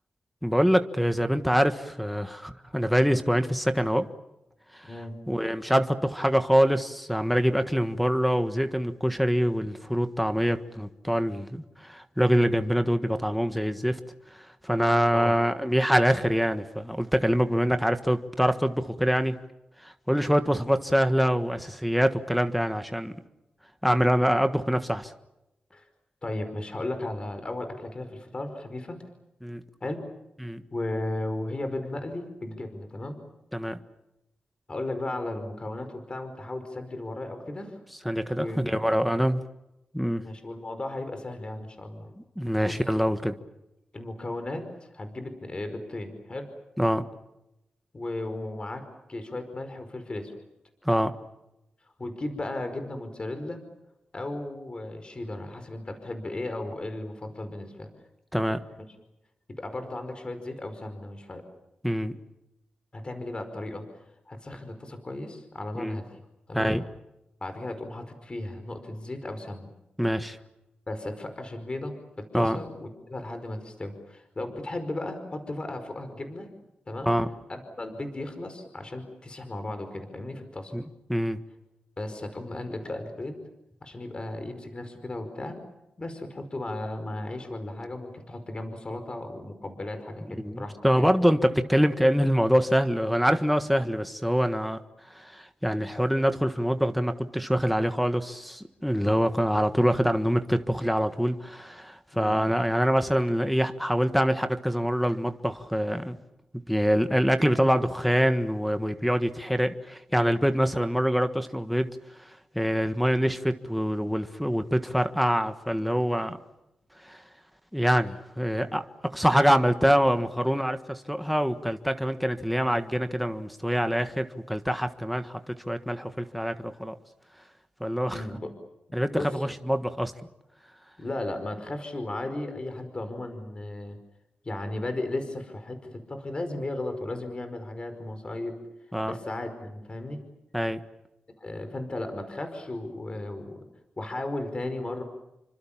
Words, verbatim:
بقول لك زي ما انت عارف آه، انا بقالي اسبوعين في السكن اهو. مم. ومش عارف اطبخ حاجه خالص، عمال اجيب اكل من بره وزهقت من الكشري والفول والطعميه بت- بتوع ال- الراجل اللي جنبنا دول بيبقى طعمهم زي الزفت. اه فانا ميح على الاخر يعني، فقلت اكلمك بما انك عارف تط- بتعرف تطبخ وكده يعني. قول لي شويه وصفات سهله واساسيات والكلام ده يعني عشان اعمل انا اطبخ بنفسي احسن. طيب، مش هقول لك على الاول اكله كده في الفطار خفيفه. مم. حلو. مم. و... وهي بيض مقلي بالجبنه، تمام. تمام. هقول لك بقى على المكونات وبتاع، وانت حاول تسجل ورايا او كده. ثانيه كده و... اجيب ورقه وقلم. مم. ماشي، والموضوع هيبقى سهل يعني ان شاء الله. ماشي يلا بص، قول كده. المكونات هتجيب اتن- آه، بيضتين. حلو. اه. و... ومعاك شويه ملح وفلفل اسود. اه. وتجيب بقى جبنه موتزاريلا او شيدر، على حسب انت بتحب ايه او ايه المفضل بالنسبه لك. تمام. ماشي. يبقى برضه عندك شويه زيت او سمنه، مش فارقه. امم. هتعمل ايه بقى الطريقه؟ هتسخن الطاسه كويس على نار امم. هاديه، تمام. اي. بعد كده تقوم حاطط فيها نقطه زيت او سمنه. ماشي. بس هتفقش البيضه في الطاسه اه. وتسيبها لحد ما تستوي. لو بتحب بقى حط بقى فوقها الجبنه، تمام. اه. قبل ما البيض يخلص عشان تسيح مع بعض وكده، فاهمني، في الطاسه. امم. بس هتقوم مقلب بقى البيض عشان يبقى يمسك نفسه كده وبتاع. بس وتحطه مع مع عيش ولا حاجه، وممكن تحط جنبه سلطه او مقبلات، حاجه كده بس براحتك هو يعني. برضه انت بتتكلم كأن الموضوع سهل، وانا عارف ان هو سهل، بس هو انا يعني الحوار ان ادخل في المطبخ ده ما كنتش واخد عليه خالص، اللي هو كان على طول واخد على ان امي بتطبخ لي على طول. مم. فانا يعني انا مثلا ايه حاولت اعمل حاجات كذا مره المطبخ، آه، بي- الاكل بيطلع دخان وبيقعد يتحرق. يعني البيض مثلا مره جربت اسلق بيض، آه، المية نشفت وال- والف- والبيض فرقع، فاللي هو يعني آه، أقصى حاجة عملتها مكرونة عرفت أسلقها وكلتها كمان، كانت اللي هي معجنة كده مستوية على الآخر، وكلتها حاف كمان، حطيت شوية ملح وفلفل عليها كده وخلاص. فاللي هو مم. ب- أنا بقيت أخاف أخش بص، المطبخ أصلا. لا لا، ما تخافش، وعادي اي حد عموما آه، يعني بادئ لسه في حتة الطبخ لازم يغلط ولازم يعمل حاجات ومصايب. أه. بس عادي يعني، فاهمني. أي. آه، فانت لا، ما تخافش و... و... وحاول تاني مرة.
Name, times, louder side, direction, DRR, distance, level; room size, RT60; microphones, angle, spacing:
voice 1, 0.4-4.1 4.7-4.9 5.3-14.0 14.3-19.4 19.8-23.1 23.8-25.1 29.4-29.6 30.4-30.6 33.5-33.8 38.0-39.4 39.9-40.2 42.4-43.4 46.8-47.0 50.8-51.1 58.3-58.6 61.8-62.2 65.7-66.0 66.5-66.8 70.0-70.4 72.3-72.6 77.0-77.3 80.7-81.4 90.4-94.8 95.1-106.2 106.7-111.9 112.5-116.4 117.0-117.2 117.7-126.9 127.8-128.2 128.9-130.1 138.9-139.1 140.5-140.8, equal, ahead, 8 dB, 1.5 m, -25 dB
voice 2, 4.9-5.2 15.1-15.3 25.7-25.8 26.2-29.0 29.8-30.0 30.7-33.1 34.7-37.8 38.3-39.0 40.2-42.1 42.6-42.8 43.9-46.5 47.9-48.8 49.1-50.3 52.0-53.6 54.1-57.9 58.8-58.9 59.5-61.4 62.9-63.8 64.3-66.2 66.5-66.8 67.4-69.7 70.9-76.5 76.9-77.1 77.5-80.7 82.0-83.4 83.8-85.6 86.0-91.1 102.1-102.4 128.1-128.5 129.1-129.5 131.0-134.0 134.4-138.6 139.0-140.2 141.4-143.6 144.0-145.0, left 2 dB, 30° left, 8 dB, 5.0 m, -35 dB
29.0 x 25.0 x 7.3 m, 0.91 s
wide cardioid pair, 100°, 3 cm